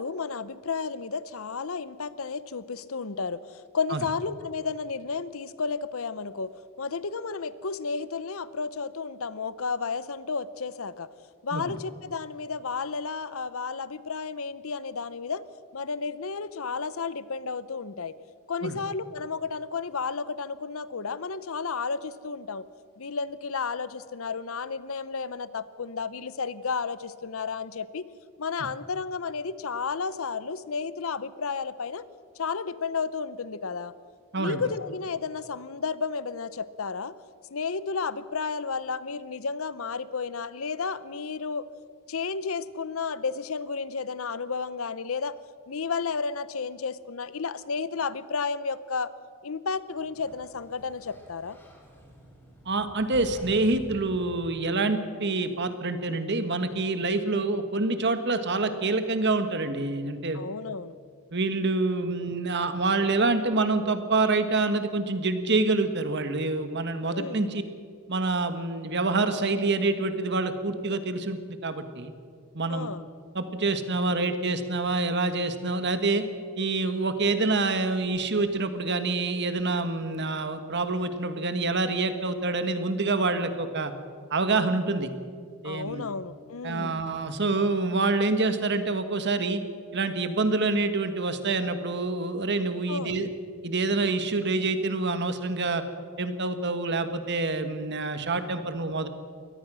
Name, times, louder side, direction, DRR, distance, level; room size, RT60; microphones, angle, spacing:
voice 1, 0.0-6.5 6.8-11.1 11.4-15.4 15.7-18.1 18.5-22.6 23.0-28.0 28.4-32.0 32.4-33.9 34.3-37.1 37.5-41.7 42.1-45.3 45.7-49.1 49.4-51.6 60.3-60.9 67.1-67.5 72.7-73.0 85.6-87.0 92.9-93.1, left 5 dB, 70° left, 16 dB, 0.7 m, -32 dB
Sliding door, 49.9-54.7, equal, 10° left, 3.7 m, -47 dB
voice 2, 52.6-60.4 61.3-67.6 68.1-72.1 72.5-72.9 73.3-76.2 76.5-83.9 84.3-85.1 85.6-86.0 86.6-89.6 89.9-93.3 93.6-95.8 96.2-99.1, right 3 dB, 50° right, 9 dB, 1.5 m, -26 dB
23.0 x 18.0 x 6.3 m, 2.2 s
head